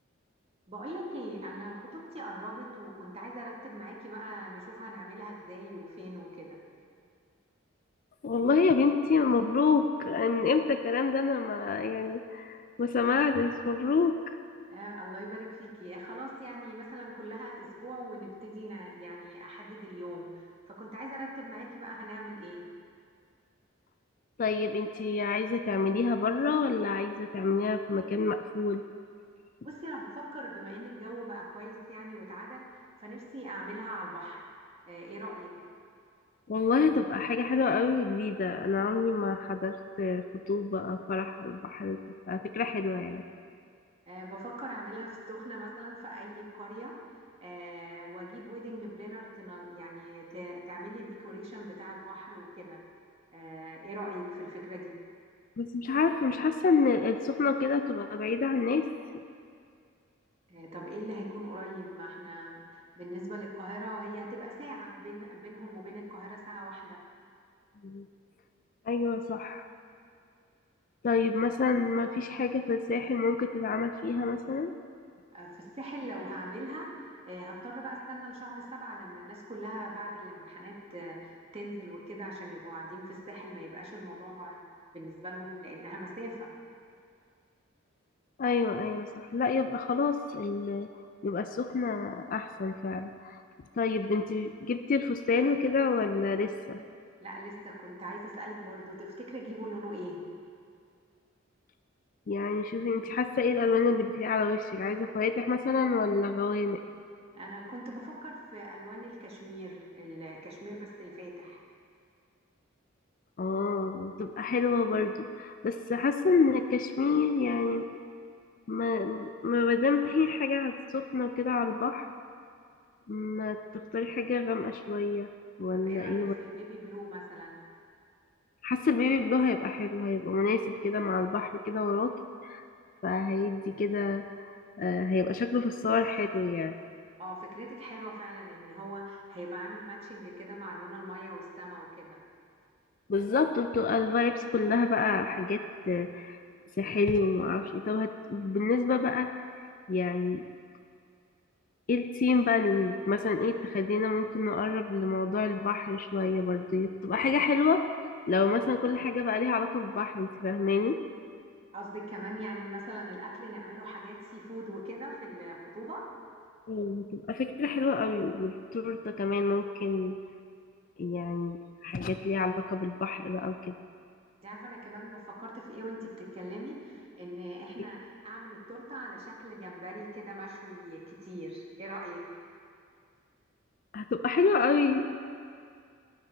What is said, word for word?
بقولك ايه، انا خطوبتي قربت وكنت عايزه ارتب معاكي بقى نشوف هنعملها ازاي وفين وكده. والله يا بنتي مبروك. من امتى الكلام ده؟ انا ما يعني ما سمعتش. مبروك. آه الله يبارك فيكي. خلاص يعني مثلا كلها اسبوع ونبتدي ن- يعني احدد اليوم، فكنت عايزه ارتب معاكي بقى هنعمل ايه. طيب انتي عايزة تعمليها برا ولا عايزة تعمليها في مكان مقفول؟ بصي انا بفكر بما ان الجو بقى كويس يعني واتعدل، فنفسي اعملها على البحر. آه ايه رايك؟ والله تبقى حاجة حلوة قوي جديدة. انا عمري ما حضرت خطوبة او فرح على البحر. تبقى فكرة حلوة يعني. أه بفكر اعملها في السخنة مثلا في اي قرية. أه واجيب ويدنج بلانر يعني ت- تعملي الديكوريشن بتاع البحر وكده. أه ايه رأيك في الفكرة دي؟ بس مش عارفة، مش حاسة ان السخنة وكده تبقى بعيدة عن الناس. أه طب ايه اللي هيكون قريب؟ ما احنا بالنسبة للقاهرة هي هتبقى ساعة بين بينهم وبين القاهرة ساعة واحدة. ايوه صح. طيب مثلا ما فيش حاجة في الساحل ممكن تتعمل فيها مثلا؟ أه في الساحل لو هعملها أه هضطر بقى استنى لشهر سبعة لما الناس كلها بعد الامتحانات آه، تنزل وكده عشان يبقوا قاعدين في الساحل، ما يبقاش الموضوع بالنسبة لهم لأنها مسافة. ايوه ايوه صح. لا يبقى خلاص ال... يبقى السخنة احسن فعلا. طيب انت جبتي الفستان وكده ولا لسه؟ لا لسه، كنت عايزة أسألك برضو تفتكري اجيبه لونه ايه؟ يعني شوفي انت حاسة ايه الالوان اللي بتليق على وشك؟ عايزة فواتح مثلا ولا غوامق؟ انا كنت بفكر في الوان الكشمير، الكشمير بس الفاتح. اه تبقى حلوة برضو. بس حاسة ان الكشمير يعني ما ما مادام هي حاجة على السخنة وكده على البحر، ما تختاري حاجة غامقة شوية طب ايه ولا رأيك ايه؟ في البيبي بلو مثلا؟ حاسة البيبي بلو هيبقى حلو، هيبقى مناسب كده مع البحر كده وراكي. فهيدي كده. آه، هيبقى شكله في الصور حلو يعني. اه فكرتك حلوة فعلا ان هو هيبقى عامل ماتشنج كده مع لون المية والسما وكده. بالظبط. بتبقى الفايبس كلها بقى حاجات آه، ساحلي ومعرفش ايه. طب هت... بالنسبة بقى يعني ايه الثيم بقى اللي مثلا ايه تخلينا ممكن نقرب لموضوع البحر شوية برضه؟ تبقى حاجة حلوة لو مثلا كل حاجة بقى ليها علاقة بالبحر. انت فاهماني؟ قصدك كمان يعني مثلا الاكل نعمله حاجات سي فود وكده في الخطوبة؟ مم، تبقى فكرة حلوة قوي. والتورتة كمان ممكن يعني حاجات ليها علاقة بالبحر بقى وكده. انت عارفة انا كمان فكرت في ايه وانتي بتتكلمي؟ ان احنا اعمل التورتة على شكل جمبري كده مشوي كتير، ايه رأيك؟ هتبقى حلوة قوي.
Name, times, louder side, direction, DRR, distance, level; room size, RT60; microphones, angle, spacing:
voice 1, 0.7-6.6 14.7-22.6 29.6-32.7 33.0-34.4 34.8-35.5 44.1-46.9 47.4-52.8 53.3-54.9 60.5-67.0 75.3-76.9 77.2-84.6 84.9-86.5 97.2-100.2 107.3-111.6 125.7-127.6 137.2-142.2 161.7-166.0 174.4-182.2, right 1 dB, 30° right, -2 dB, 1.5 m, -42 dB
voice 2, 8.2-14.1 24.4-28.8 36.5-42.0 42.3-43.2 55.6-58.9 67.8-68.1 68.9-69.7 71.0-74.7 88.4-90.9 91.2-93.4 93.8-96.8 102.3-106.8 113.4-117.8 118.7-122.1 123.1-125.3 125.6-126.3 128.6-132.1 132.4-132.6 133.0-136.7 143.1-146.4 146.8-149.5 149.9-150.4 151.9-157.8 158.3-161.0 166.7-170.2 171.0-171.6 171.8-173.7 183.9-185.2, left 4 dB, 45° left, 8 dB, 0.4 m, -28 dB
11.5 x 9.6 x 3.9 m, 2.3 s
head